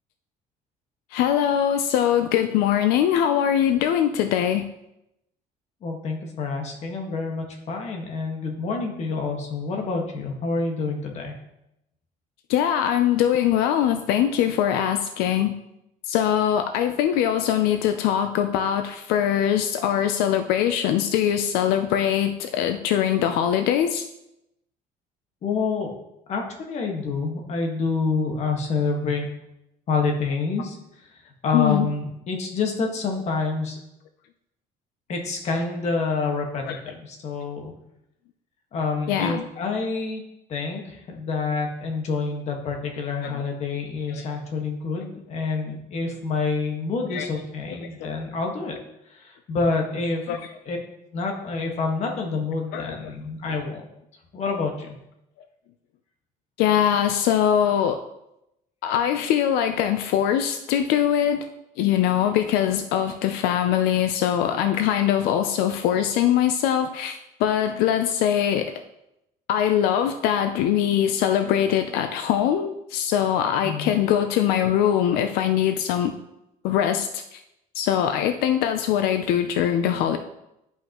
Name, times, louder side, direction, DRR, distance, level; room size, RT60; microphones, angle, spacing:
voice 1, 1.1-4.6 12.5-15.5 16.1-24.0 31.5-31.9 36.7-36.8 39.1-39.5 43.2-43.4 44.1-44.3 47.1-47.3 50.3-50.4 52.7-52.8 56.6-58.0 58.8-61.5 61.8-68.7 69.5-76.1 76.6-77.4 77.7-80.2, left 10 dB, 90° left, 7 dB, 0.5 m, -22 dB
voice 2, 5.8-11.3 25.4-25.9 26.3-29.3 29.9-30.8 31.4-33.8 35.1-37.7 38.7-40.2 40.5-48.8 49.1-50.2 50.6-50.8 51.1-53.8 54.3-54.9 73.6-73.9, left 4 dB, 45° left, 2 dB, 1.5 m, -27 dB
11.0 x 5.5 x 3.0 m, 0.85 s
cardioid pair, 130°, 15 cm